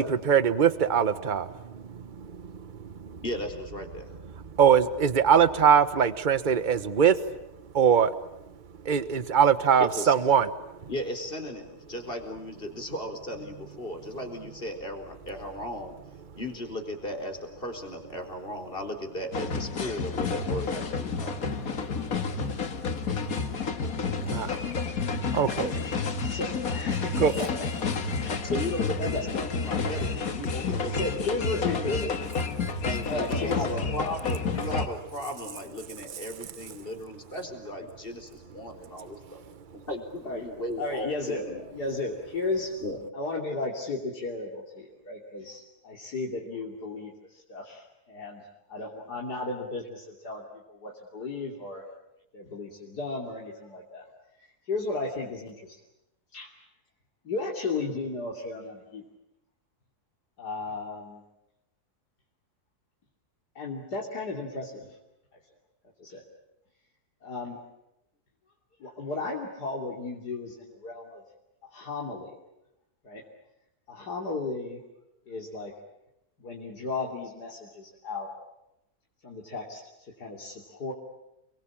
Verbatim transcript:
prepared it with the olive tav. Yeah, that's what's right there. Oh, is, is the olive tav like translated as with, or is, is olive tav someone? Yeah, it's synonyms. Just like when we, this is what I was telling you before. Just like when you said Aharon, you just look at that as the person of Aharon. I look at that as the spirit of what that word is. Okay. Cool. So you don't look at that stuff in my head. You have a problem. You have a problem like looking at everything literally, especially like Genesis one and all this stuff. Like, all right, all right, Yazoo, Yazoo. Here's, yeah. I want to be like super charitable to you, right? Because I see that you believe this stuff, and I don't. I'm not in the business of telling people what to believe or their beliefs are dumb or anything like that. Here's what I think is interesting. You actually do know a fair amount of Hebrew. Um, and that's kind of impressive, actually, I have to say. Um, what I would call what you do is in the realm of a homily, right? A homily is like when you draw these messages out from the text to kind of support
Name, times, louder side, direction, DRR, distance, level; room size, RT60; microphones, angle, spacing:
voice 1, 0.0-3.2 4.6-7.2 7.7-8.1 8.8-10.5 24.3-24.6 25.3-25.7 27.2-27.3, right 7 dB, 35° right, 13 dB, 1.2 m, -22 dB
voice 2, 3.2-4.0 9.8-10.1 10.9-15.9 16.3-21.5 28.4-32.3 32.8-39.4 39.7-41.7 42.8-43.0, left 1 dB, 35° left, 5 dB, 4.3 m, -36 dB
sound 1, 19.3-34.9, left 4 dB, 60° left, 2.1 m, -30 dB
voice 3, 26.2-27.3 28.2-28.6 29.0-29.2 29.8-30.2 31.0-32.1 33.1-33.7 40.3-40.4 40.8-41.5 41.7-42.7 43.1-48.4 48.7-51.8 52.3-54.0 54.4-55.8 56.3-56.5 57.2-59.0 60.4-61.2 63.6-65.0 66.0-66.2 67.2-67.6 68.8-71.2 71.7-72.3 73.0-73.2 73.9-74.8 75.3-75.7 76.4-78.3 79.2-79.8 80.2-80.9, left 3 dB, 90° left, -2 dB, 3.6 m, -34 dB
29.5 x 22.5 x 8.7 m, 0.88 s
omnidirectional pair, 1.7 m